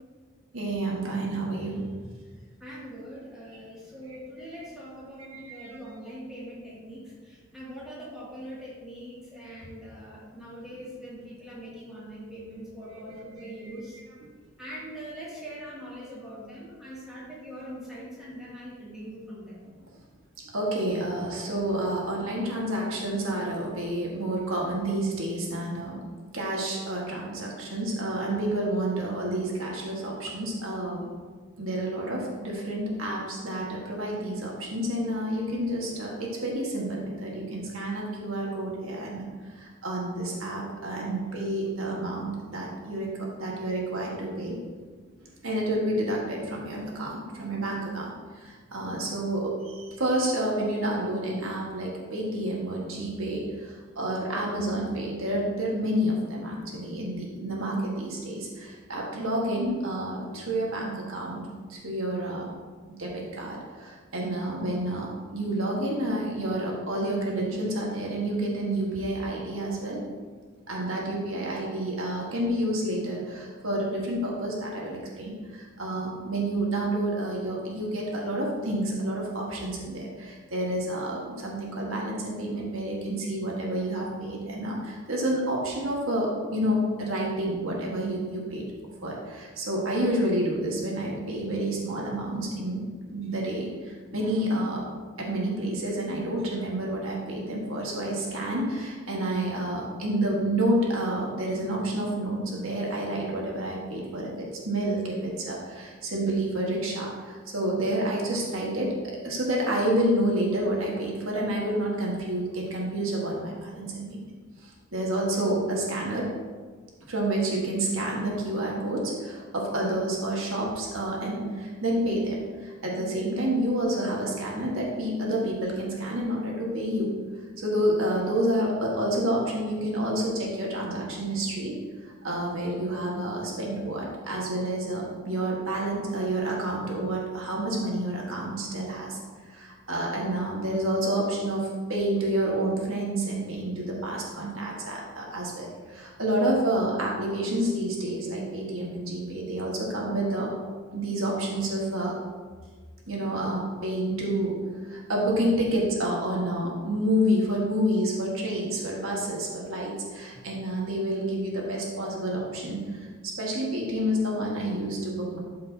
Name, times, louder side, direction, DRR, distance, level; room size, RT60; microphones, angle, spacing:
voice 1, 0.5-1.8 4.1-4.2 4.5-4.6 5.3-5.8 13.1-13.2 20.4-26.0 26.3-31.0 31.6-39.2 39.6-43.1 43.4-44.6 45.4-48.1 48.4-62.5 63.0-70.0 70.7-88.6 89.0-94.8 95.2-108.9 109.2-114.2 114.6-116.3 117.1-127.1 127.6-131.7 132.2-139.2 139.5-150.5 150.9-152.2 153.1-154.6 154.9-162.8 163.2-165.4, right 1 dB, 85° right, -2 dB, 1.6 m, -29 dB
voice 2, 2.6-14.0 14.6-19.6 160.3-160.5, equal, 5° right, -9 dB, 2.4 m, -42 dB
12.0 x 5.2 x 2.8 m, 1.5 s
head